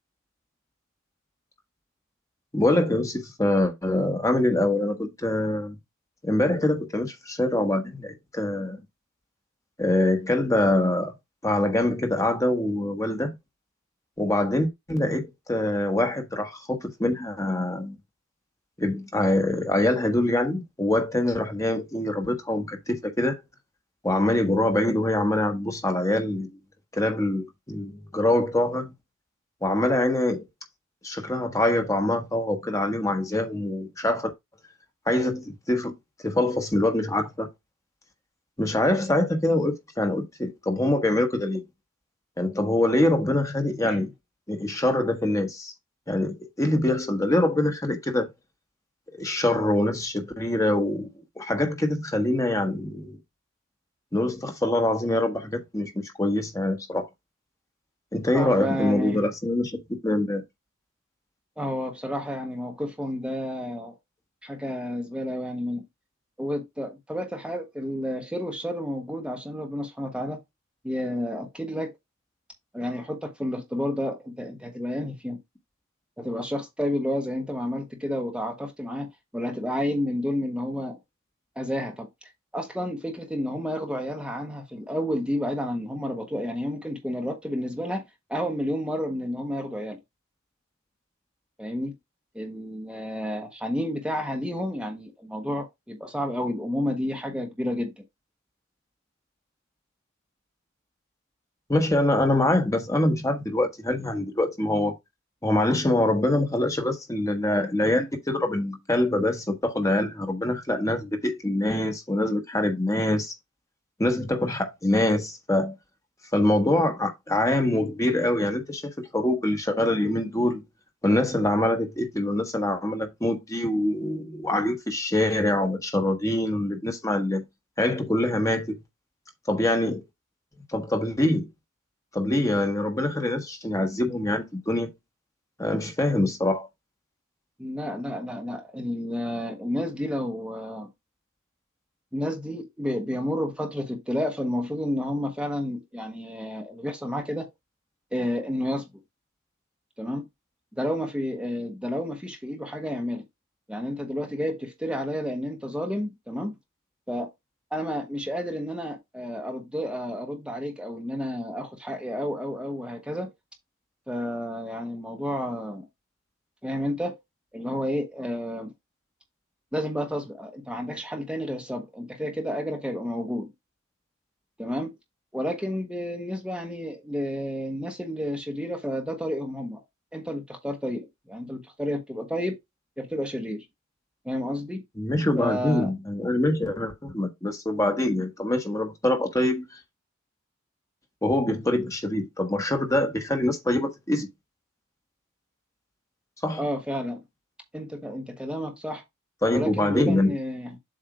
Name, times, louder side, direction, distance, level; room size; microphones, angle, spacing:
voice 1, 2.5-5.7 6.2-8.8 9.8-11.1 11.4-13.4 14.2-18.0 18.8-23.4 24.0-26.5 26.9-28.9 29.6-30.4 31.0-34.3 35.1-35.9 36.2-37.5 38.6-41.6 42.4-44.1 44.5-45.7 46.1-48.3 49.1-51.1 51.4-53.2 54.1-57.1 58.1-59.8 60.0-60.4 101.7-104.9 105.4-113.3 114.0-115.8 116.3-120.6 121.0-127.4 127.8-128.7 129.5-130.0 130.7-131.5 132.1-134.9 135.6-136.7 185.0-189.8 191.2-194.3 196.4-196.6 199.4-200.3, left 1 dB, 15° left, 1.3 m, -24 dB
voice 2, 58.3-59.3 61.6-63.9 64.4-65.8 66.4-70.4 70.8-71.9 72.7-75.4 76.2-81.0 81.6-90.0 91.6-91.9 92.3-98.0 111.4-111.5 137.6-140.9 142.1-147.5 148.1-148.8 150.0-150.3 150.8-153.2 153.7-156.6 157.1-157.3 157.7-163.3 164.1-165.9 166.6-167.2 167.5-168.7 169.7-173.5 174.6-174.9 175.3-179.8 180.1-182.6 183.0-183.6 184.2-184.8 185.3-185.9 196.6-197.2 197.7-199.0 199.5-200.7, equal, 5° right, 1.1 m, -30 dB
7.7 x 2.7 x 4.7 m
head